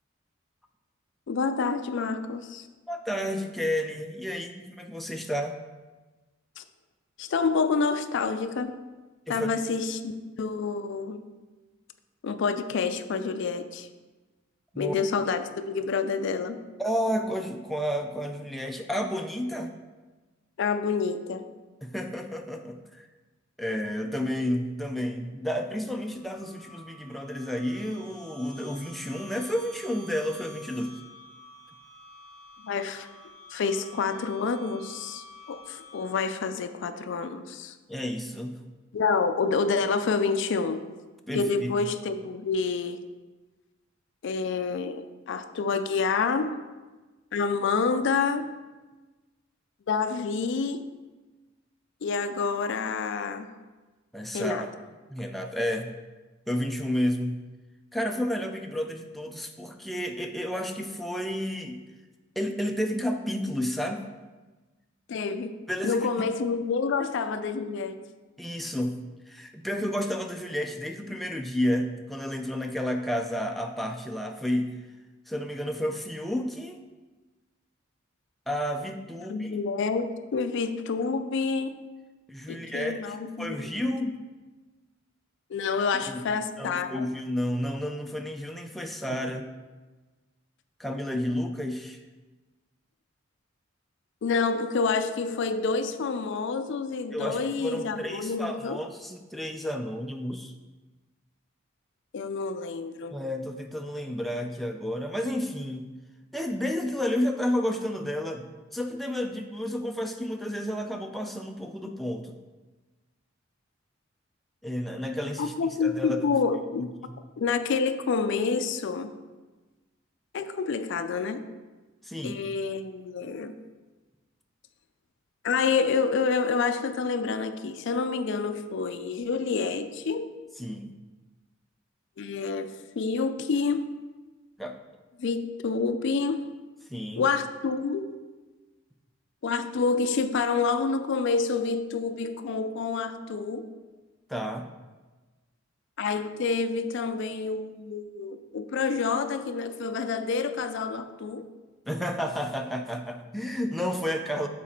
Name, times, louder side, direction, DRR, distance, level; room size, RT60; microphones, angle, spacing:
voice 1, 1.3-2.7 6.6-6.7 7.2-8.7 9.3-11.2 12.2-13.9 14.8-16.6 20.6-21.4 32.6-33.1 33.5-37.7 38.9-40.8 41.3-43.0 44.2-46.5 47.3-48.5 49.9-50.8 52.0-53.5 54.3-54.7 65.1-65.5 65.8-68.0 79.3-81.7 82.5-83.8 85.5-87.1 94.2-98.8 102.1-103.2 115.4-116.9 117.4-119.1 120.3-121.4 122.2-123.5 125.4-130.3 132.2-132.7 133.0-133.9 135.2-136.4 137.2-138.2 139.4-143.7 146.0-151.5, left 5 dB, 65° left, 10 dB, 0.4 m, -28 dB
voice 2, 2.9-5.6 9.3-9.5 14.7-14.9 16.8-19.7 21.8-23.1 23.6-30.9 37.9-38.6 41.3-41.7 54.1-54.7 55.1-55.9 56.5-57.4 57.9-61.8 62.4-64.1 65.7-66.1 68.4-74.8 75.3-76.8 78.5-79.5 82.3-84.2 86.1-86.2 86.6-89.5 90.8-92.0 97.1-100.5 103.1-105.9 106.3-112.4 114.6-115.5 115.8-116.2 122.0-122.4 130.6-130.9 134.6-134.8 136.9-137.2 144.3-144.7 151.9-154.5, equal, ahead, 3 dB, 0.4 m, -31 dB
sound 1, 26.0-36.4, equal, 45° right, 2.3 m, -49 dB
7.2 x 4.2 x 4.3 m, 1.2 s
head